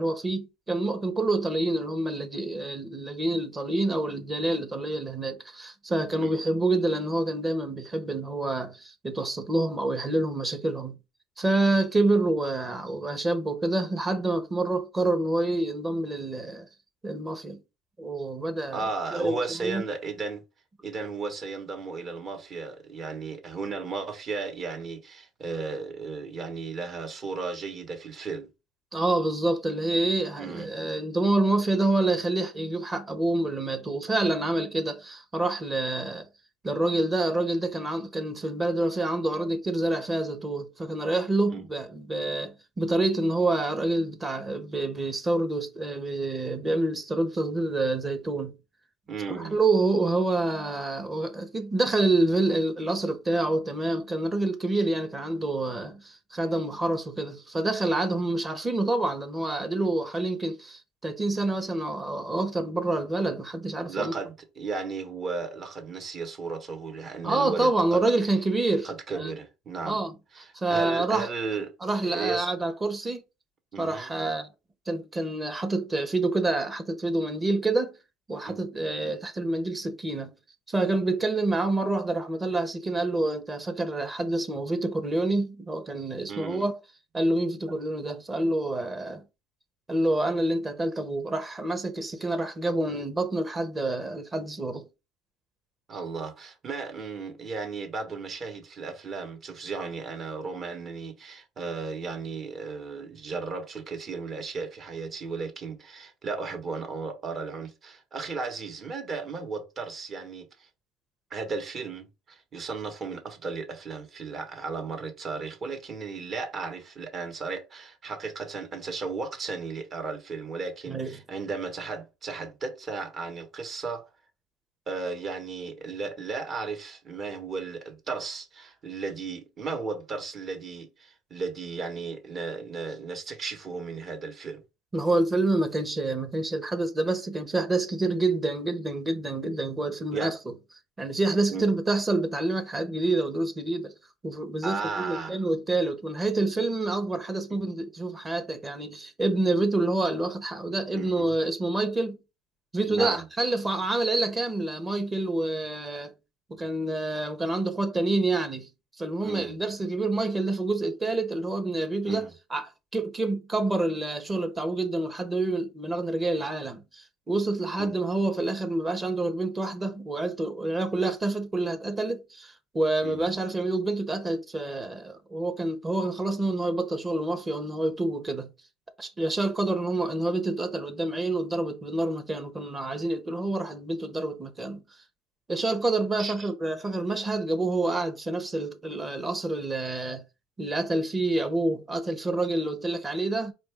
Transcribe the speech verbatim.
هو في كان م كان كلّه إيطاليين اللي هم اللاجئ اللاجئين الإيطاليين أو الجالية الإيطالية اللي هناك، فكانوا إمم. بيحبوه جدًا لإن هو كان دايمًا بيحب إن هو يتوسّط لهم أو يحل لهم مشاكلهم، فكبر و وبقى شاب وكده لحد ما في مرّة قرر إن هو إيه ينضم لل للمافيا، وبدأ آه، بدأ هو سين يتعلم إذًا إذًا هو سينضم إلى المافيا، يعني هنا المافيا يعني آآ، يعني لها صورة جيدة في الفيلم. آه بالضبط، اللي هي إيه ه إمم. آآ انضمامه للمافيا ده هو اللي هيخلّيه يح يجيب حق أبوه وأمه اللي ماتوا، وفعلًا عمل كده، راح ل للراجل ده، الراجل ده كان عن كان في البلد اللي هو فيها عنده أراضي كتير زارع فيها زيتون، فكان رايح له ب إمم. ب بطريقة إن هو راجل بتاع ب بيستورد ويست آآ ب بيعمل استيراد وتصدير زيتون، فراح له إمم. وهو وهو وأكيد دخل الفيل ال القصر بتاعه تمام، كان راجل كبير يعني كان عنده خَدَم وحَرَس وكده، فدخل قعد هم مش عارفينه طبعًا، لإن هو أدي له حوالي يمكن تلاتين سَنة مثلًا أو أو أكتر برّه البلد، ما حدش عارفه أصلًا. لقد يعني هو لقد نسي صورته لأن آه الولد طبعًا، قد والراجل كان كبير، قد آآ كبر، نعم. آه، هل فراح هل راح لقاه يس قاعد على الكرسي، فراح اهم. كان كان حاطط في إيده كده حاطط في إيده منديل كده، إمم. وحاطط آآ تحت المنديل سكينة، فكان بيتكلم معاه مرّة واحدة راح مطلّع السكينة قال له: "أنت فاكر حد اسمه فيتو كورليوني؟" اللي هو كان اسمه إمم. هو، قال له: "مين فيتو كورليوني ده؟" فقال له قال له: "أنا اللي أنت قتلت أبوه." راح ماسك السكينة راح جابه من بطنه لحد لحد زوره. الله! ما إمم، يعني بعض المشاهد في الأفلام تفزعني أنا رغم أنني آآ، يعني آآ، جرّبت الكثير من الأشياء في حياتي، ولكن لا أحب أن أ أرى العنف. أخي العزيز، ماذا ما هو الدرس يعني هذا الفيلم يُصنَّف من أفضل الأفلام في الع على مَر التاريخ، ولكنني لا أعرف الآن صريح حقيقةً أنت شوّقتني لأرى الفيلم، ولكن أيوه. عندما تحد تحدثت عن القصة آآ يعني لا لا أعرف ما هو ال الدرس الذي ما هو الدرس الذي الذي يعني ن ن نستكشفه من هذا الفيلم؟ ما هو الفيلم ما كانش ما كانش الحدث ده بس، كان في أحداث كتير جدًا، جدًا، جدًا، جدًا جوّه الفيلم يع نفسه، يعني في أحداث كتير إمم. بتحصل بتعلّمك حاجات جديدة ودروس جديدة، وف بالذات في الجزء التاني آه. والتالت، ونهاية الفيلم أكبر حدث ممكن ت تشوفه في حياتك، يعني ابن فيتو اللي هو اللي واخد حقه ده اهم. ابنه اسمه مايكل، فيتو ده نعم. خلِّف وعمل عيلة كاملة مايكل و وكان وكان عنده أخوات تانيين يعني، فالمهم إمم. الدرس الكبير مايكل ده في الجزء التالت اللي هو ابن فيتو ده إمم. ع كب كب كبّر الشغل بتاع أبوه جدًا ولحد ما بقى من من أغنى رجال العالم، وصلت لحد إمم. ما هو في الآخر ما بقاش عنده غير بنت واحدة وعيلته العيلة كلّها اختفت، كلّها اتقتلت، وما بقاش اهم. عارف يعمل إيه وبنته اتقتلت ف وهو كان هو كان خلاص ناوي إن هو يبطّل شغل المافيا وإن هو يتوب وكده، ش يشاء القدر إن هم إن هو بنته اتقتل قدّام عينه واتضربت بالنار مكانه، كانوا عايزين يقتلوه هو راحت بنته اتضربت مكانه. يشاء القدر بقى في آخر في آخر مشهد جابوه وهو قاعد في نفس ال ال القصر ال اللي قتل فيه أبوه، قتل فيه الراجل اللي قُلت لك عليه ده،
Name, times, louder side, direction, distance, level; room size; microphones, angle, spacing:
voice 1, 0.0-11.0 11.4-16.7 17.0-17.6 18.0-18.8 19.1-19.8 28.9-36.3 36.6-48.6 49.3-64.1 67.2-69.3 69.8-70.1 70.5-71.3 71.8-73.2 73.8-74.5 74.9-77.9 78.3-80.3 80.7-86.8 87.1-89.2 89.9-94.8 120.9-121.1 134.9-140.4 141.0-143.9 144.2-152.2 152.7-156.1 156.5-158.7 159.0-178.5 179.0-184.8 185.5-190.2 190.6-193.5, right 2 dB, 20° right, 0.9 m, -27 dB
voice 2, 18.7-20.4 20.8-28.5 30.4-30.7 41.5-41.6 49.1-49.6 63.9-68.0 68.8-70.0 70.3-71.7 72.1-72.5 73.7-74.1 78.4-78.6 86.3-86.7 95.9-110.7 111.3-124.0 124.9-134.6 140.1-140.4 141.5-141.7 144.6-145.4 147.5-147.6 150.9-151.4 152.9-153.3 159.2-159.6 162.1-162.3 167.8-167.9 173.0-173.4 186.2-186.5, right 4 dB, 40° right, 1.2 m, -35 dB
4.3 x 2.5 x 3.5 m
supercardioid pair, 95°, 0 cm